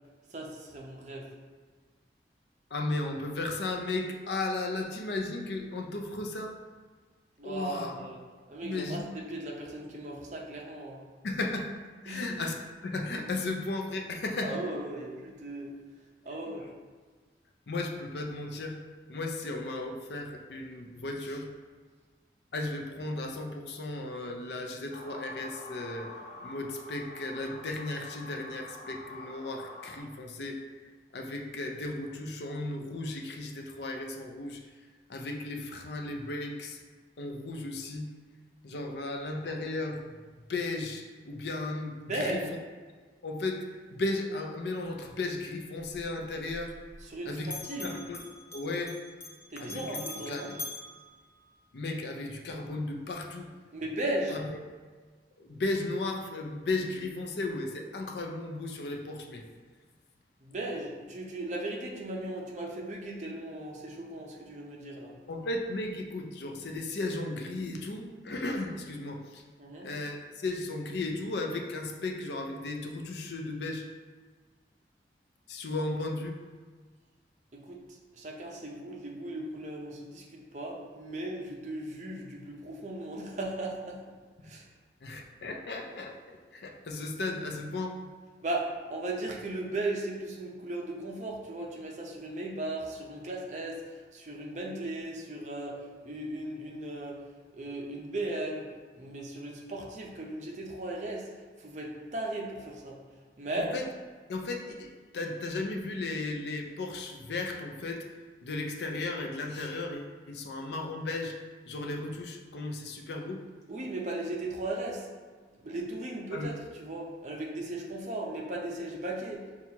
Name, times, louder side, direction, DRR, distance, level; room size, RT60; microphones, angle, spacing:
voice 1, 0.3-1.3 7.4-8.2 8.5-11.0 12.1-12.2 14.4-15.8 16.2-16.7 42.1-42.5 47.0-47.9 49.5-50.5 53.7-54.4 60.4-65.1 69.6-69.9 77.5-84.2 84.4-84.7 88.4-97.2 97.5-98.7 98.9-101.3 101.6-103.0 103.4-103.7 113.7-115.1 115.6-119.5, right 1 dB, 40° right, -1 dB, 0.6 m, -37 dB
voice 2, 2.7-6.6 7.4-8.1 8.6-9.1 11.2-11.7 12.0-14.5 16.5-16.6 17.7-18.8 19.1-21.5 22.5-26.1 26.4-30.6 31.1-34.7 35.1-36.8 37.2-38.1 38.6-40.2 40.5-42.4 43.2-43.6 43.9-46.7 47.2-47.5 47.8-48.2 48.5-49.0 49.6-50.6 51.7-53.5 54.3-54.4 55.4-59.4 65.3-69.4 69.8-73.8 75.5-76.4 85.0-88.0 103.6-103.9 104.3-104.9 105.1-108.1 108.4-111.4 111.7-113.4 116.3-116.5, left 2 dB, 75° left, 2 dB, 0.5 m, -35 dB
sound 1, 24.9-30.0, left 2 dB, 40° left, 0.9 m, -47 dB
Bell, 45.9-47.2 47.4-51.9, left 2 dB, 15° left, 0.4 m, -44 dB
5.8 x 2.4 x 2.8 m, 1.5 s
head